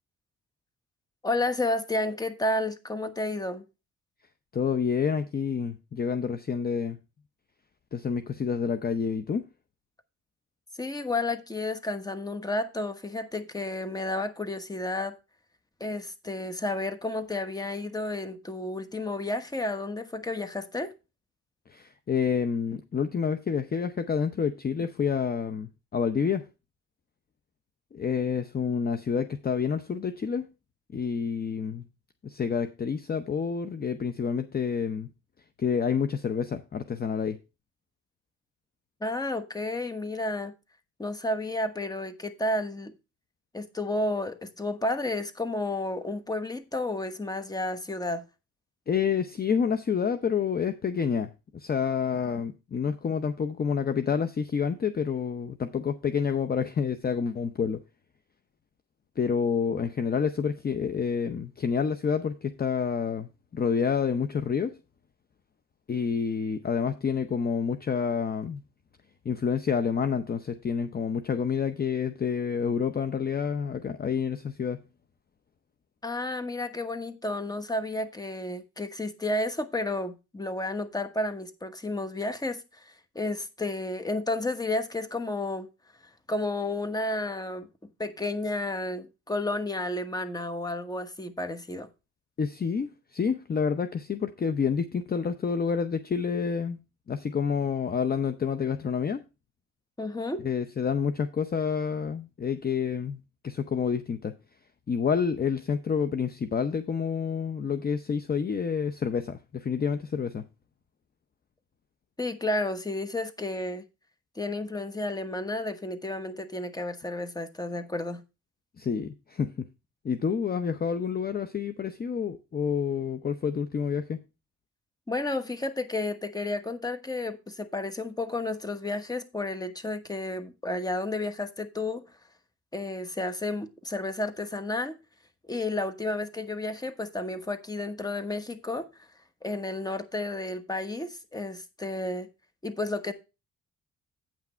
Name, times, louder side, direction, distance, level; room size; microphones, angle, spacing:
voice 1, 1.2-3.6 10.8-15.1 15.8-20.9 39.0-40.5 41.0-42.9 43.5-48.2 76.0-85.7 86.3-87.7 88.0-91.9 100.0-100.4 112.2-113.8 114.3-118.2 125.1-132.0 132.7-135.0 135.5-138.9 139.4-142.3 142.6-143.1, left 2 dB, 15° left, 1.1 m, -31 dB
voice 2, 4.5-7.0 7.9-9.4 21.7-26.4 27.9-30.5 30.9-31.8 32.2-35.1 35.6-37.4 48.9-57.8 59.2-64.8 65.9-68.6 69.2-74.8 92.4-96.8 97.1-99.2 100.4-104.3 104.9-110.4 118.8-119.7 120.0-124.2, left 6 dB, 30° left, 0.7 m, -28 dB
8.9 x 5.9 x 4.3 m
cardioid pair, 90°, 30 cm